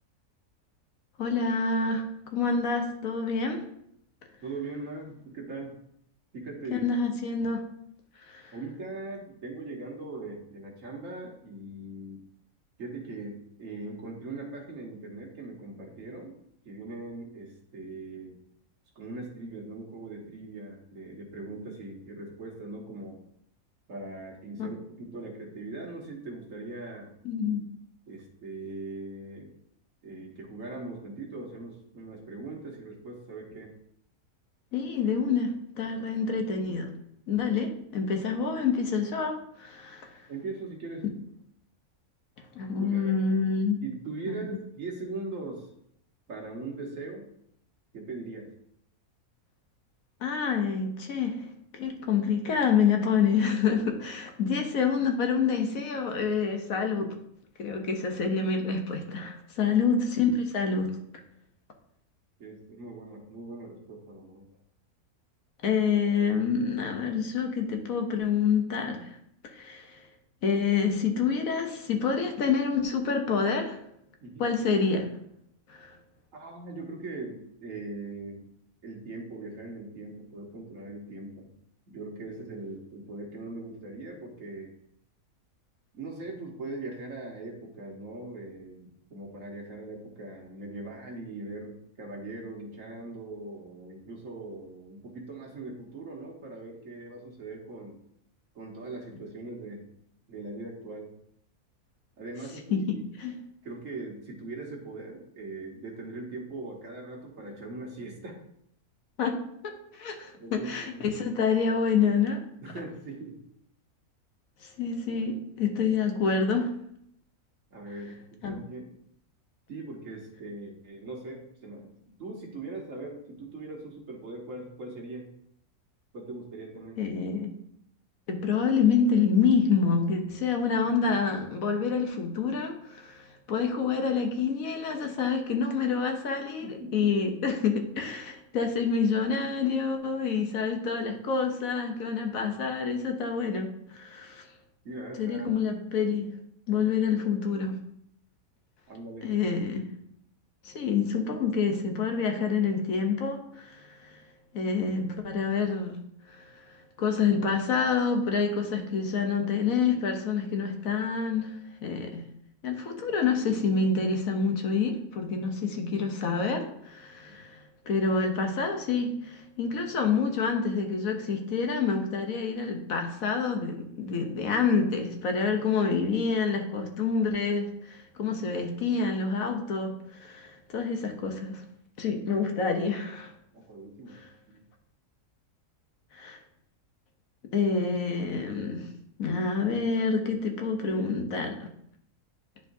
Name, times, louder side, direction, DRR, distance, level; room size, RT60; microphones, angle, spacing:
voice 1, 1.2-2.1 2.3-3.6 6.7-7.6 8.3-8.5 24.6-24.7 27.2-27.6 34.7-36.9 37.3-40.1 42.5-43.8 44.3-44.5 50.2-51.5 51.7-57.1 57.6-60.9 65.6-69.2 69.4-70.0 70.4-73.8 74.4-75.1 75.7-75.9 102.7-103.3 109.2-109.3 109.9-112.4 114.6-116.7 118.4-118.6 127.0-127.5 128.3-144.5 145.2-146.3 146.7-147.8 149.2-149.8 150.6-154.2 154.5-156.0 156.3-156.6 157.0-162.2 162.6-181.6 182.0-183.3 186.1-186.4 187.5-188.9 189.2-191.7, left 5 dB, 70° left, 4 dB, 1.2 m, -27 dB
voice 2, 4.4-5.8 6.3-6.9 8.5-12.2 12.8-16.4 16.6-18.4 18.9-23.2 23.9-27.1 28.1-29.5 30.0-33.7 40.3-41.0 42.7-43.1 43.8-45.7 46.3-47.3 47.9-48.5 59.6-59.7 62.4-64.5 74.2-74.5 76.3-78.4 78.8-81.5 81.9-84.7 85.9-98.0 98.5-99.8 100.3-101.1 102.2-103.0 103.6-108.4 110.4-111.1 112.6-113.4 117.7-118.9 119.7-125.3 126.1-127.0 136.6-137.1 144.8-145.5 148.9-149.3 167.3-167.4 183.5-184.2 184.5-184.7, right 2 dB, 60° right, 0 dB, 1.6 m, -40 dB
10.0 x 4.5 x 2.7 m, 0.73 s
omnidirectional pair, 1.6 m